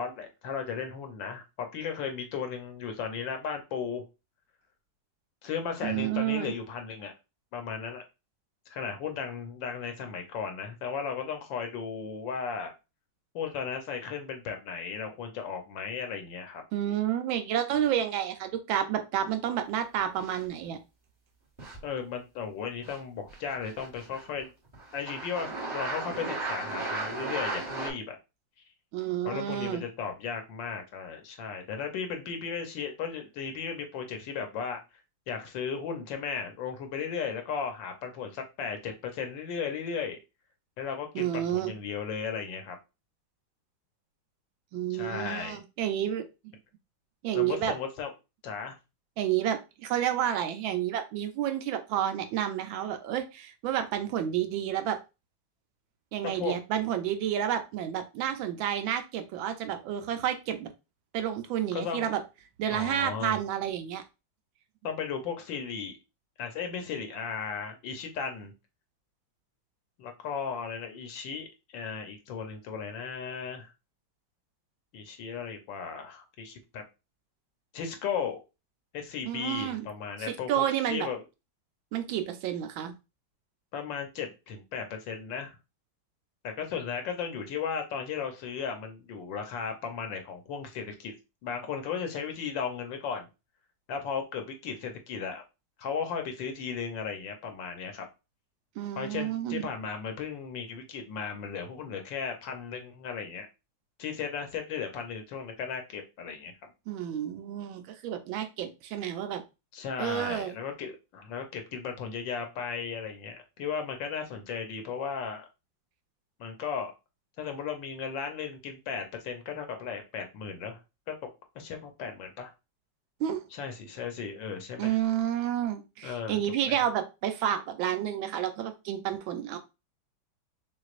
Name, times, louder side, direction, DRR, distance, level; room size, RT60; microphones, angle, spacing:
voice 1, 0.0-4.0 5.4-7.1 7.5-8.0 8.7-12.7 13.3-16.6 21.8-24.5 24.9-28.2 29.2-34.8 35.3-40.2 40.8-42.8 44.9-45.6 47.3-48.1 48.4-48.8 56.3-56.5 61.7-62.1 62.7-63.4 64.8-66.0 66.4-68.5 70.0-71.5 71.7-73.7 74.9-76.8 77.7-78.4 78.9-81.2 83.7-85.5 86.4-91.1 91.4-93.3 93.9-95.4 95.8-98.0 98.9-103.5 104.0-106.7 109.7-115.5 116.4-116.9 117.4-120.8 121.1-121.2 121.5-122.5 123.5-125.0 126.0-126.8, left 6 dB, 75° left, 5 dB, 1.5 m, -35 dB
voice 2, 5.8-6.5 16.7-20.8 28.9-29.8 41.1-41.7 44.7-46.2 47.2-47.7 49.2-55.0 56.1-60.7 61.1-62.2 62.6-64.0 79.3-79.9 80.2-81.1 81.9-82.9 98.8-99.7 106.9-109.4 110.0-110.5 123.2-123.4 124.8-129.6, right 10 dB, 85° right, 8 dB, 1.4 m, -30 dB
sound 1, 20.1-20.7 21.6-21.9 22.8-23.0 23.3-24.4 24.7-27.9, right 3 dB, 25° right, 1.2 m, -36 dB
6.1 x 2.5 x 2.5 m, 0.27 s
omnidirectional pair, 2.1 m